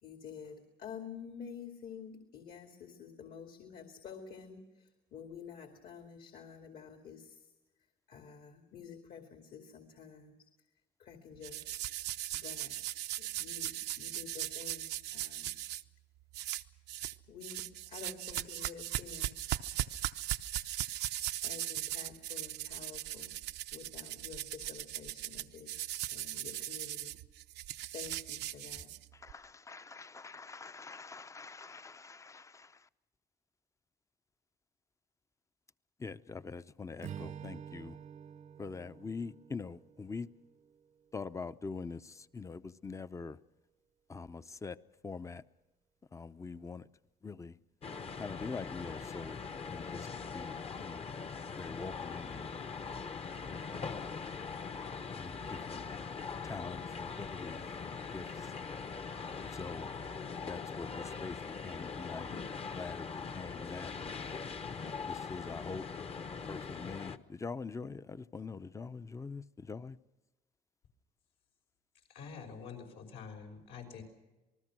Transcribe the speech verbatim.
You did amazing. Yes, this is the most you have spoken when we not clowning Sean about his uh, music preferences sometimes. Cracking jokes. But you, you did your thing. Um, we, I don't think it would have been as impactful and powerful without your facilitation of it and your community. Thank you for that. Yeah, Javed, I just want to echo, thank you for that. We, you know, when we thought about doing this, you know, it was never um, a set format. Um, we wanted to really kind of be like Neo Soul and just be, you know, very welcoming and different talents and abilities and gifts. So that's what the space became, and I'm glad it became that. This is, I hope, perfect me. Did y'all enjoy it? I just want to know, did y'all enjoy this? Did y'all like this? I had a wonderful time. I did.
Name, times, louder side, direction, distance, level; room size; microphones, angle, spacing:
voice 1, 0.0-7.5 8.1-10.3 11.0-11.6 12.3-12.7 13.2-15.5 17.3-19.4 21.4-23.3 23.7-27.1 27.9-28.9, left 7 dB, 60° left, 2.6 m, -49 dB
sound 1, 11.4-15.8 16.3-17.2 17.4-29.3, right 13 dB, 80° right, 0.8 m, -39 dB
voice 2, 29.1-32.9 36.0-38.0 38.6-40.3 41.1-43.4 44.1-44.8 45.0-45.4 46.1-46.9 47.2-47.6 48.2-49.4 49.7-50.1 50.3-51.1 51.6-52.5 53.4-54.0 55.2-55.8 56.4-58.3 58.6-58.7 59.4-59.9 60.5-61.4 61.6-62.3 62.7-63.9 64.7-65.8 66.5-70.0, left 4 dB, 20° left, 0.7 m, -44 dB
Strum, 37.0-41.4, right 8 dB, 45° right, 0.7 m, -49 dB
sound 2, 47.8-67.2, left 5 dB, 35° left, 1.1 m, -41 dB
voice 3, 72.1-74.0, left 6 dB, 80° left, 5.9 m, -47 dB
27.5 x 20.0 x 6.2 m
cardioid pair, 110°, 17 cm